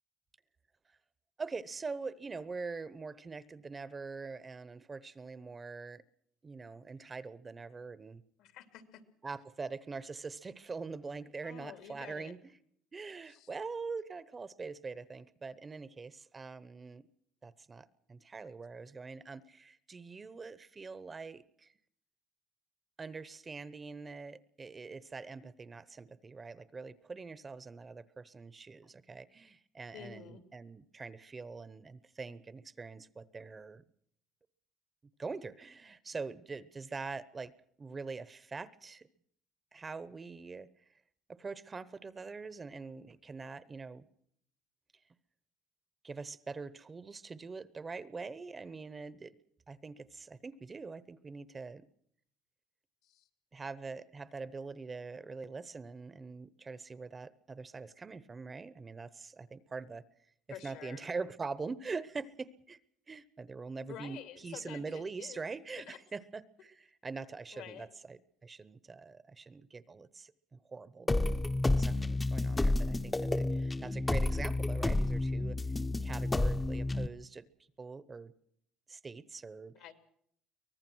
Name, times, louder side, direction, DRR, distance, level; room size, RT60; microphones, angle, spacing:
voice 1, 1.4-6.0 6.4-8.2 9.2-12.4 12.9-17.0 17.4-21.7 23.0-33.8 35.2-37.5 37.8-39.1 39.7-40.7 41.3-44.0 46.0-49.4 49.7-51.8 53.5-60.0 60.6-62.8 63.1-71.3 71.7-75.6 76.0-77.4 77.8-78.3 78.9-79.8, right 4 dB, 20° right, 17 dB, 0.9 m, -43 dB
voice 2, 8.4-9.0 11.4-12.3 13.2-13.5 29.9-30.5 53.0-53.3 60.5-61.1 63.9-65.5 65.8-66.0 67.5-67.9 79.7-79.9, left 10 dB, 75° left, 9 dB, 2.8 m, -49 dB
sound 1, 71.1-77.1, left 2 dB, 10° left, 0.7 m, -30 dB
24.0 x 19.0 x 6.2 m, 0.66 s
cardioid pair, 135°, 0 cm